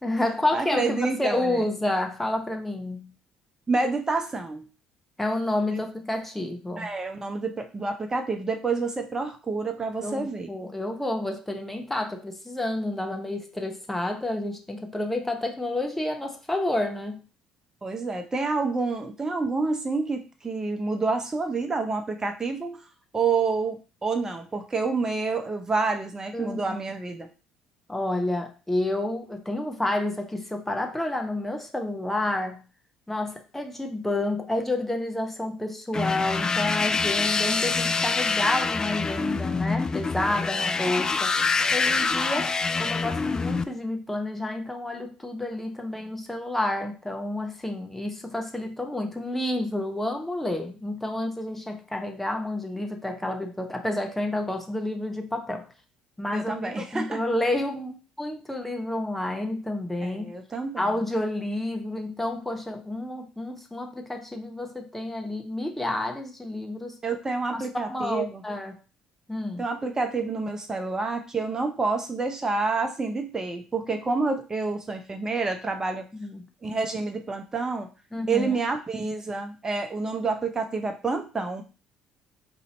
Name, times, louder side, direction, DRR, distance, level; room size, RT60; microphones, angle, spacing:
voice 1, 0.0-3.1 5.2-6.9 10.0-17.2 26.3-26.8 27.9-32.6 33.1-41.4 41.7-55.7 56.2-60.3 60.8-67.0 67.5-68.8 69.3-69.6 76.1-76.5 78.1-78.5, left 1 dB, 10° left, 3 dB, 0.8 m, -30 dB
voice 2, 0.5-1.7 3.7-4.7 6.8-10.5 17.8-22.8 23.1-27.3 40.5-40.6 56.3-57.2 60.0-60.9 67.0-68.4 69.6-76.0 76.6-77.9 78.3-81.6, right 4 dB, 20° right, 5 dB, 0.6 m, -28 dB
sound 1, 35.9-43.6, left 4 dB, 25° left, 0.3 m, -25 dB
2.7 x 2.6 x 4.2 m, 0.33 s
hypercardioid pair, 55°, 3 cm